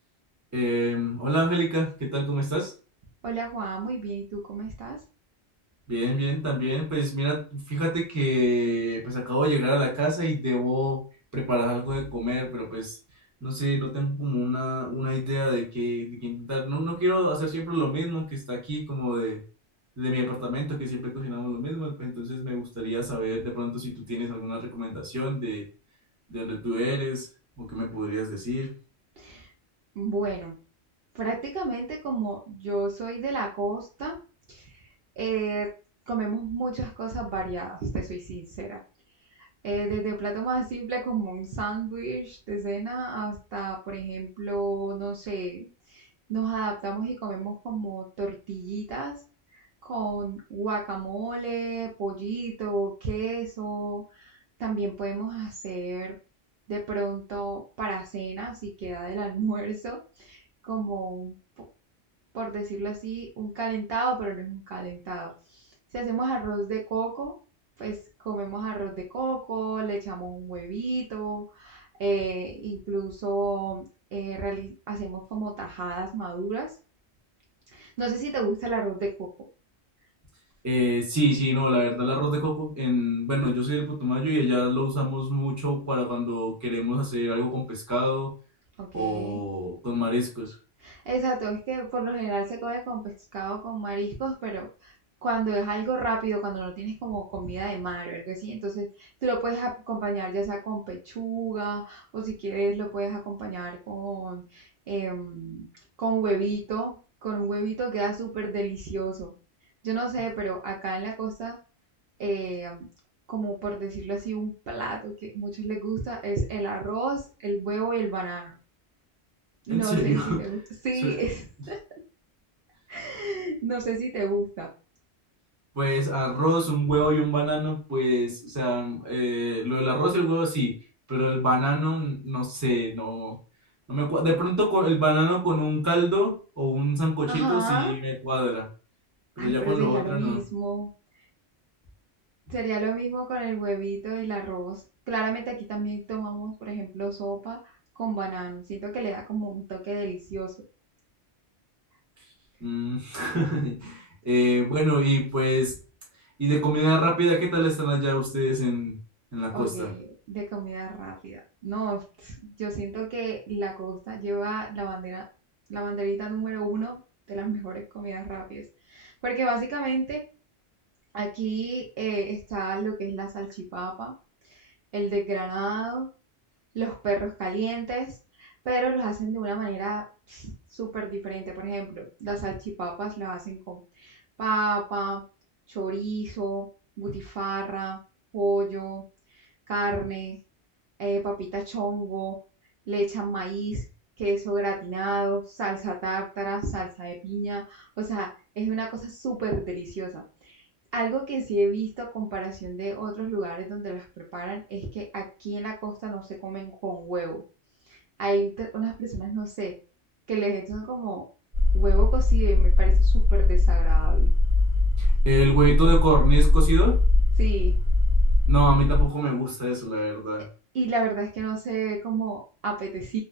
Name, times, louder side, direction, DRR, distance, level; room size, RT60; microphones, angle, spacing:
voice 1, 0.5-2.7 5.9-11.0 11.3-12.9 13.4-19.4 20.0-25.6 26.3-27.2 27.6-28.7 80.6-88.3 88.9-90.5 119.7-120.4 121.0-121.1 125.7-130.7 131.1-133.3 133.9-138.7 139.4-140.4 152.6-155.7 156.4-159.0 159.3-159.9 215.0-217.0 218.5-220.4, right 1 dB, 15° right, -2 dB, 0.8 m, -26 dB
voice 2, 3.2-5.0 29.2-29.5 30.0-30.6 31.1-34.2 34.5-34.7 35.2-35.7 36.1-38.8 39.4-49.2 49.8-54.3 54.6-56.2 56.7-61.3 62.3-65.7 65.9-67.3 67.8-73.8 74.1-76.7 77.7-79.3 88.8-89.5 90.8-94.9 95.2-105.7 106.0-109.3 109.8-111.6 112.2-112.9 113.3-118.5 119.7-121.8 122.9-124.7 137.3-138.0 139.4-140.9 142.5-150.5 159.5-165.2 165.7-167.0 167.3-168.6 168.9-170.2 171.1-174.1 174.5-176.1 176.7-185.2 185.7-186.7 187.0-188.0 188.3-189.0 189.3-190.4 191.0-192.4 192.9-193.8 194.2-198.3 198.6-200.6 200.9-207.4 207.9-209.7 210.3-211.2 211.7-214.3 217.4-217.7 219.9-220.0 220.7-223.2, right 3 dB, 65° right, 0 dB, 0.7 m, -31 dB
sound 1, 211.5-219.1, left 2 dB, 85° right, 1.3 m, -19 dB
2.7 x 2.1 x 2.2 m, 0.35 s
omnidirectional pair, 1.1 m